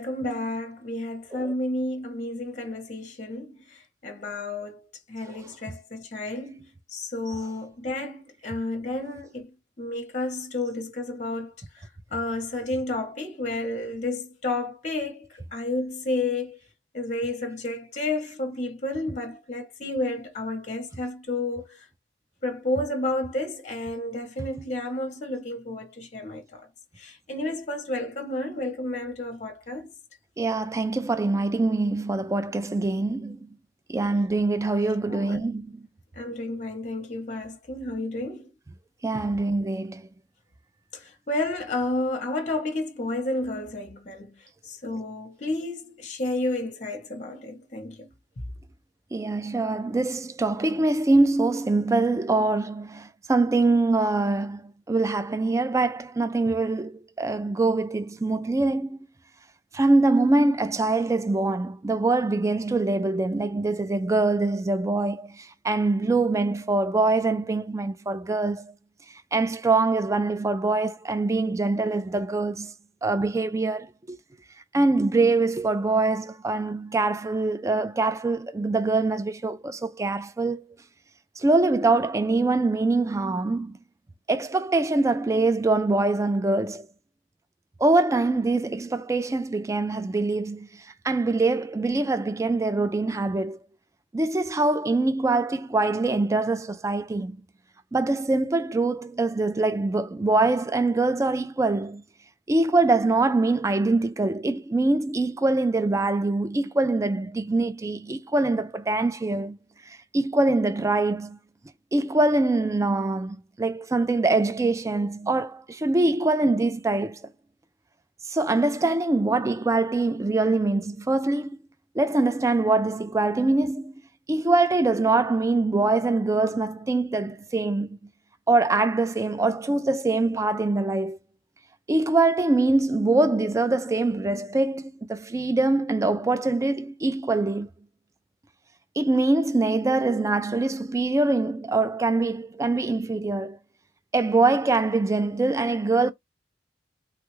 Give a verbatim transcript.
Welcome back. We had so many amazing conversation about handling stress as a child. So that uh, then it make us to discuss about a certain topic. Well, this topic I would say is very subjective for people, but let's see where our guests have to propose about this, and definitely I'm also looking forward to share my thoughts. Anyways, first welcome her, welcome ma'am to our podcast. Yeah, thank you for inviting me for the podcast again. Yeah, I'm doing it. How you're doing? I'm doing fine. Thank you for asking. How are you doing? Yeah, I'm doing great. Well, uh, our topic is boys and girls are equal. So please share your insights about it. Thank you. Yeah, sure. This topic may seem so simple or something uh, will happen here, but nothing will uh, go with it smoothly. Like from the moment a child is born, the world begins to label them like this is a girl, this is a boy, and blue meant for boys and pink meant for girls, and strong is only for boys, and being gentle is the girls' uh, behavior, and brave is for boys, and careful, uh, careful the girl must be so, so careful. Slowly, without anyone meaning harm, expectations are placed on boys and girls. Over time, these expectations became as beliefs, and belief, belief has become their routine habits. This is how inequality quietly enters a society. But the simple truth is this like b- boys and girls are equal. Equal does not mean identical, it means equal in their value, equal in the dignity, equal in the potential, equal in the rights, equal in um like something the educations, or should be equal in these types. So, understanding what equality really means. Firstly, let's understand what this equality means. Equality does not mean boys and girls must think the same, or act the same, or choose the same path in the life. Equality means both deserve the same respect, the freedom, and the opportunities equally. It means neither is naturally superior in, or can be can be inferior. A boy can be gentle and a girl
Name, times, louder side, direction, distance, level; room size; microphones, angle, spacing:
voice 1, 0.0-11.8 12.1-16.6 16.9-21.9 22.4-26.7 27.0-29.9 35.1-35.4 36.2-38.4 40.9-48.1, left 2 dB, 40° left, 0.8 m, -31 dB
voice 2, 30.4-33.5 33.9-35.8 39.0-40.1 49.1-59.0 59.7-68.7 69.3-72.7 73.0-74.2 74.7-80.6 81.4-83.8 84.3-86.9 87.8-93.6 94.1-97.4 97.9-102.0 102.5-109.6 109.9-111.4 111.9-117.2 118.3-121.5 122.0-123.9 124.3-128.0 128.5-131.2 131.9-137.7 139.0-143.6 144.1-146.1, right 2 dB, 15° right, 0.3 m, -24 dB
3.3 x 2.3 x 3.0 m
head